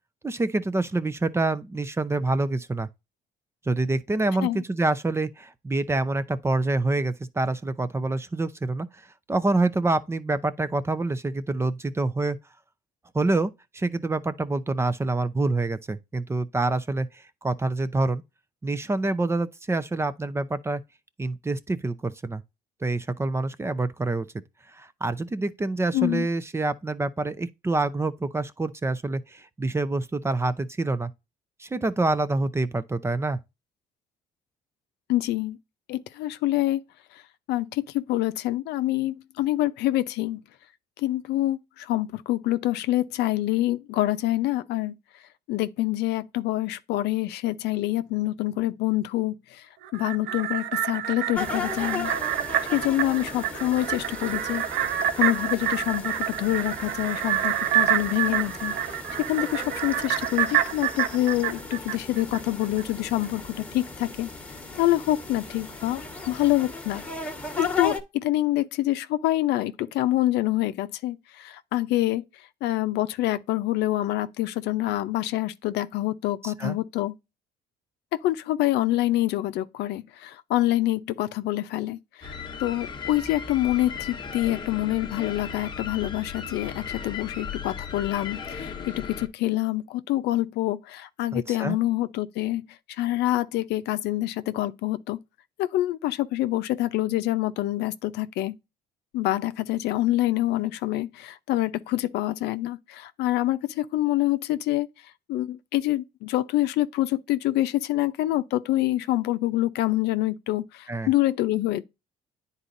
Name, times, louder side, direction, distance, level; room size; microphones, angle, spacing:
voice 1, 0.2-2.9 3.6-12.4 13.1-18.2 18.6-20.8 21.2-22.4 22.8-24.3 24.7-31.1 31.6-33.4 76.4-76.8 91.3-91.8 110.9-111.1, right 2 dB, 15° right, 0.5 m, -26 dB
voice 2, 25.9-26.3 35.1-35.6 35.9-36.8 37.5-40.4 41.0-44.9 45.5-49.6 49.9-52.1 52.7-54.6 55.2-59.0 59.3-64.3 64.8-67.0 67.6-72.2 72.6-77.1 78.1-82.3 82.6-92.6 93.0-95.2 95.6-98.5 99.1-104.9 105.3-111.8, left 15 dB, 80° left, 0.6 m, -26 dB
sound 1, 49.8-62.4 62.8-62.9, right 12 dB, 85° right, 0.8 m, -27 dB
sound 2, 51.3-68.0, left 3 dB, 10° left, 1.3 m, -37 dB
sound 3, 82.2-89.3, left 6 dB, 25° left, 0.9 m, -36 dB
9.8 x 4.0 x 2.6 m
cardioid pair, 110°, 17 cm